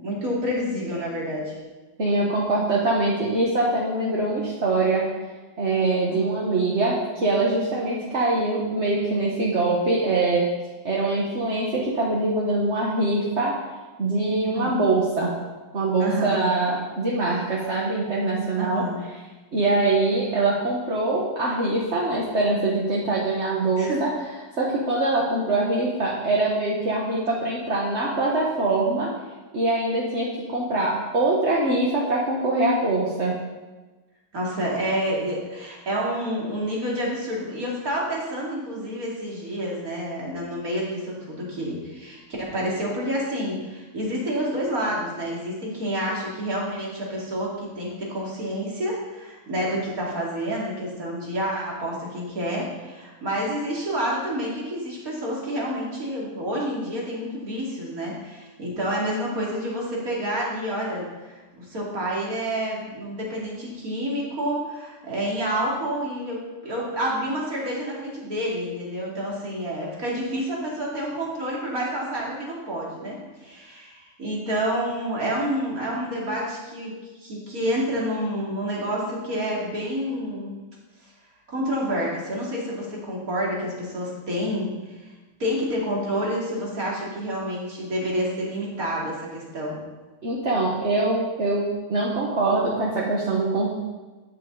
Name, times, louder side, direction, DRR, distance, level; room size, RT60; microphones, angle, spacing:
voice 1, 0.0-1.6 6.1-6.3 14.5-14.7 16.0-16.4 18.6-19.0 23.8-24.0 34.3-76.9 77.2-80.6 81.0-81.1 81.5-85.0 85.4-89.8, equal, 80° right, -4 dB, 3.4 m, -29 dB
voice 2, 2.0-5.1 5.6-10.4 10.8-13.5 14.0-15.3 15.7-18.8 19.5-24.1 24.6-29.1 29.5-33.4 90.2-93.7, right 2 dB, 50° right, -5 dB, 1.9 m, -23 dB
13.0 x 9.4 x 4.1 m, 1.2 s
omnidirectional pair, 1.5 m